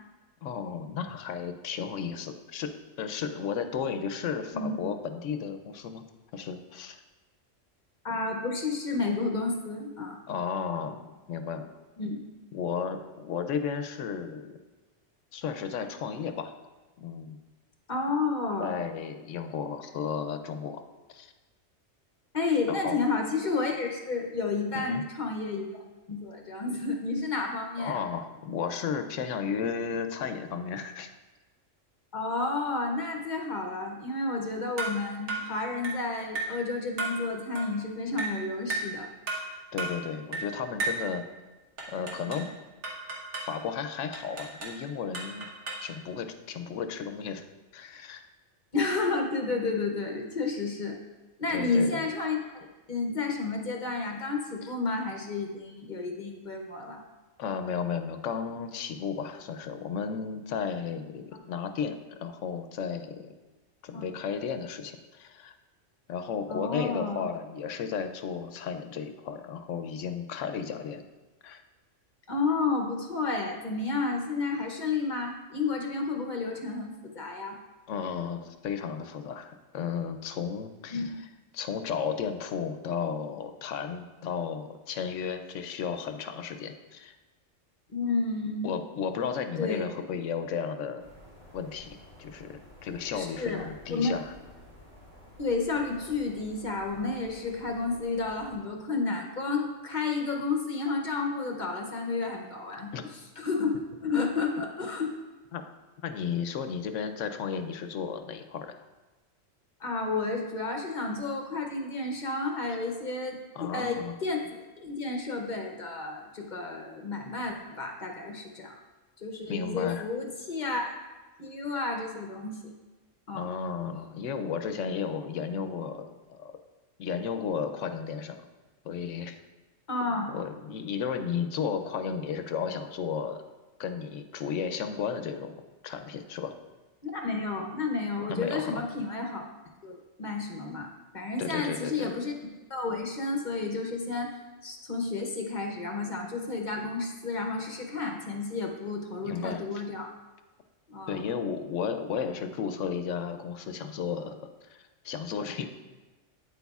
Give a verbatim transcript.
哦，那还挺有意思的。是呃是我在多问一句，是法国嗯，本地的公司吗？还是？啊、不是，是美国公司啊。哦，明白。嗯我我这边是算是在创业吧，嗯，哦，在英国和中国。哎，然后那挺好。其实我也是有一嗯哼。半创业，一半工作这样子。你是哪方面？哦，我是偏向于餐饮方面。哦，那最好了，因为我觉得我们华人在欧洲这边做餐饮是非常有优势的。对对对，我觉得他们真的，呃，可能法国还还好吧，因为英国人挺不会挺不会吃东西的。对对对对对，确实是。那你现对对对。在创业，嗯，在什么阶段呀？刚起步吗？还是已经有一定规模了？啊，没有没有没有，刚起步吧，算是我们在拿店，然后在准备开店的事情。然后国内的话哦也是在做餐饮这一块儿，然后已经开了一家店。哦，不错哎，怎么样？现在还顺利吗？英国这边会不会流程很复杂呀？嗯，非常的复杂。嗯，从嗯，从找店铺到谈到签约，这需要很长时间。我嗯，我不知道在你们那边会不会对，也有这样的问题，就是这个效率非常是我低下。们对，效率巨低下。我们也是开公司遇到了很多困难，光开一个公司银行账户都搞了三个月还没搞完。那那你说你这边在创业，你是做哪一块儿的？啊，我主要是想做跨境电商，还有一些呃啊。电子硬件设备的这个买卖吧，大概是这样，就是一明白。些服务器啊、P U 啊这些东西。哦，啊，因为我之前也有研究过，呃，研究过跨境电商，所以我啊，也也就是你做跨境，你是主要想做跟你主业相关的这种产品是吧？那没有，那没有，我那没觉得什么有哈。品味好就卖什么嘛。反正对对现在其对对对。实也不是以这个为生，所以就是先从学习开始，然后想注册一家公司，然后试试看，前期也不投入太明白。多，这样。对，因为我嗯。我我也是注册了一家公司，想做想做这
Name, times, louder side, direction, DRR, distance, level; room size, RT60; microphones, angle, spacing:
voice 1, 0.4-2.7 3.0-6.0 6.3-7.0 10.3-11.7 12.5-14.5 15.3-16.5 17.0-17.4 18.6-20.8 21.1-21.3 22.7-23.0 24.7-25.0 27.8-31.1 39.7-41.2 41.9-42.5 43.5-45.5 45.8-47.4 47.7-48.3 51.5-52.0 54.6-54.7 57.4-63.3 63.8-65.5 66.1-71.0 71.4-71.6 77.9-81.1 81.5-87.1 88.6-91.0 91.5-94.3 102.9-103.0 105.5-105.6 106.0-108.7 112.7-112.8 113.5-114.2 119.5-120.1 123.3-126.5 127.0-128.4 128.8-129.4 130.3-133.4 133.8-135.6 135.8-136.5 138.3-138.8 141.4-142.1 149.2-149.8 151.1-154.4 154.7-155.7, left 7 dB, 75° left, 8 dB, 0.9 m, -34 dB
voice 2, 8.0-10.2 12.0-12.2 17.9-18.8 22.3-25.7 26.1-28.0 32.1-39.1 48.7-51.0 51.4-57.0 63.9-64.0 66.5-67.2 72.3-77.6 80.9-81.1 87.9-88.7 89.6-89.9 93.1-94.1 95.4-105.1 109.8-118.7 119.2-120.9 121.4-122.7 123.3-123.5 129.9-130.3 137.0-139.4 139.8-140.9 141.1-142.3 142.7-144.3 144.6-150.1 150.9-151.2, left 3 dB, 45° left, 2 dB, 0.8 m, -31 dB
sound 1, 34.8-35.0 35.3-35.5 35.8-36.0 36.4-36.6 37.0-37.2 37.6-37.7 38.2-38.4 38.7-38.9 39.3-39.5 39.8-40.0 40.3-40.5 40.8-41.1 41.8-42.5 42.8-43.5 44.1-44.8 45.1-45.9, right 3 dB, 65° right, 1.5 m, -34 dB
sound 2, 91.0-98.6, left 1 dB, 80° right, 2.7 m, -52 dB
8.9 x 8.0 x 2.4 m, 1.2 s
omnidirectional pair, 1.3 m